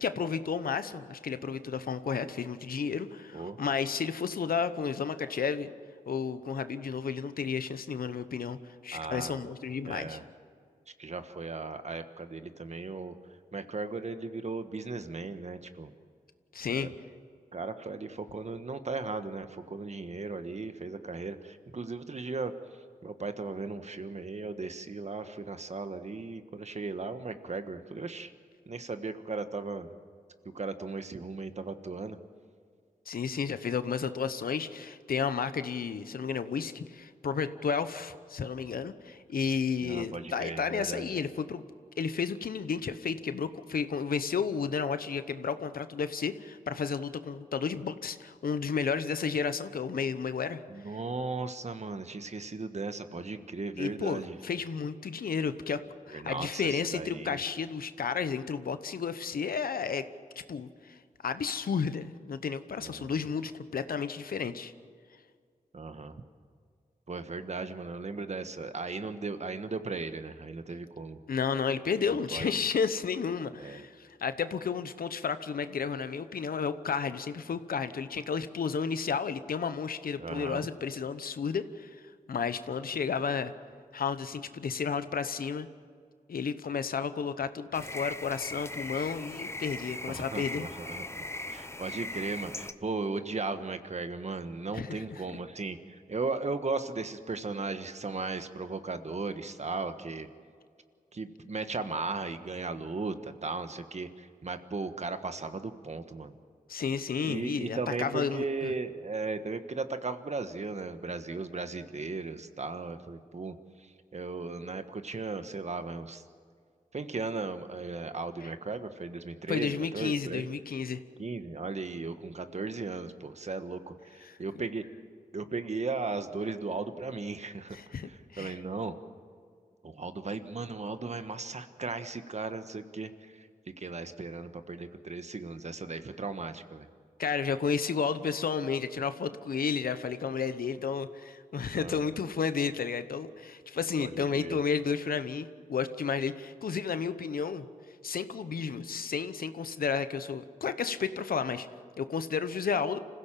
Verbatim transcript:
que aproveitou ao máximo, acho que ele aproveitou da forma correta, fez muito dinheiro, oh. mas se ele fosse lutar com o Islam Makhachev ou com o Khabib de novo, ele não teria chance nenhuma, na minha opinião. Os ah, caras são monstros demais. É. Acho que já foi a, a época dele também. O McGregor, ele virou businessman, né? Tipo, sim. O cara foi ali, focou no... Não tá errado, né? Focou no dinheiro ali, fez a carreira. Inclusive, outro dia, meu pai tava vendo um filme aí, eu desci lá, fui na sala ali, e quando eu cheguei lá, o McGregor, falei, oxe, nem sabia que o cara tava... que o cara tomou esse rumo aí e tava atuando. Sim, sim, já fez algumas atuações. Tem uma marca de, se eu não me engano, é Whisky, Proper doze, se eu não me engano. E ah, tá, ver, tá nessa aí, ele foi pro... Ele fez o que ninguém tinha feito, quebrou, foi, venceu o Dana White a quebrar o contrato do U F C para fazer a luta com o lutador de boxe, um dos melhores dessa geração, que é o May, Mayweather. Nossa, mano, tinha esquecido dessa, pode crer, verdade. E, pô, fez muito dinheiro, porque a, a Nossa, diferença entre o cachê dos caras, entre o boxe e o U F C é, é, tipo, absurda. Não tem nem comparação, são dois mundos completamente diferentes. Aham. Uhum. Pô, é verdade, mano. Eu lembro dessa. Aí não deu, aí não deu pra ele, né? Aí não teve como. Não, não, ele perdeu, não, não tinha chance nenhuma. É. Até porque um dos pontos fracos do McGregor, na minha opinião, é o cardio. Sempre foi o cardio. Então ele tinha aquela explosão inicial, ele tem uma mão esquerda poderosa, uhum. precisão absurda. Mas quando chegava round assim, tipo terceiro round pra cima, ele começava a colocar tudo pra fora, coração, pulmão e perdia. Começava a perder. Pode crer, mano. Pô, eu odiava o McGregor, mano. Não tem como, assim. Eu, eu gosto desses personagens que são mais provocadores, tal, que, que mete a marra e ganha a luta, tal, não sei o que. Mas, pô, o cara passava do ponto, mano. Sim, sim, e, e atacava... Também porque, é, também porque ele atacava o Brasil, né? O Brasil, os brasileiros, tal. Eu falei, pô, eu, na época eu tinha, sei lá, uns... Foi em que ano é, Aldo McGregor? Foi em dois mil e treze? Foi dois mil e quinze, dois mil e quinze. quinze? Olha aí, eu com catorze anos, pô, você é louco. Eu peguei... Eu peguei as dores do Aldo pra mim. Falei, não, o Aldo vai, mano, o Aldo vai massacrar esse cara, não sei o quê. Fiquei lá esperando pra perder com treze segundos. Essa daí foi traumática, velho. Cara, eu já conheci o Aldo pessoalmente, já tirei uma foto com ele, já falei com a mulher dele, então eu tô muito fã dele, tá ligado? Então, tipo assim, Pode também ver. tomei as dores pra mim, gosto demais dele. Inclusive, na minha opinião, sem clubismo, sem, sem considerar que eu sou... Claro que é suspeito pra falar, mas eu considero o José Aldo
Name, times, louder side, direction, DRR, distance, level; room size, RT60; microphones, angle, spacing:
voice 1, 0.0-5.7 6.1-10.2 16.5-16.9 33.1-41.6 42.0-50.6 53.8-55.8 56.1-60.0 60.5-61.0 61.2-64.7 71.3-81.9 82.3-83.5 83.9-85.7 86.3-90.7 94.7-95.0 106.7-108.7 119.5-121.0 124.3-124.4 127.7-128.5 137.2-147.7 148.0-151.7 152.0-153.0, left 6 dB, 85° left, 12 dB, 0.9 m, -32 dB
voice 2, 8.9-9.4 9.8-10.3 10.9-15.9 16.7-16.9 17.5-28.3 28.7-29.9 30.5-32.2 39.8-41.1 50.7-54.3 56.1-57.4 62.8-63.1 65.7-66.2 67.1-71.2 72.1-72.6 73.6-73.8 80.2-80.6 90.1-100.3 101.1-106.3 107.2-116.2 116.9-120.5 121.2-124.9 125.3-127.8 128.0-128.9 129.8-133.5 133.8-136.9 141.7-142.0 144.0-144.6, right 3 dB, 50° right, 9 dB, 1.3 m, -37 dB
sound 1, 87.7-92.7, left 2 dB, 20° left, 0.9 m, -39 dB
26.0 x 16.0 x 7.5 m, 2.1 s
cardioid pair, 60°, 15 cm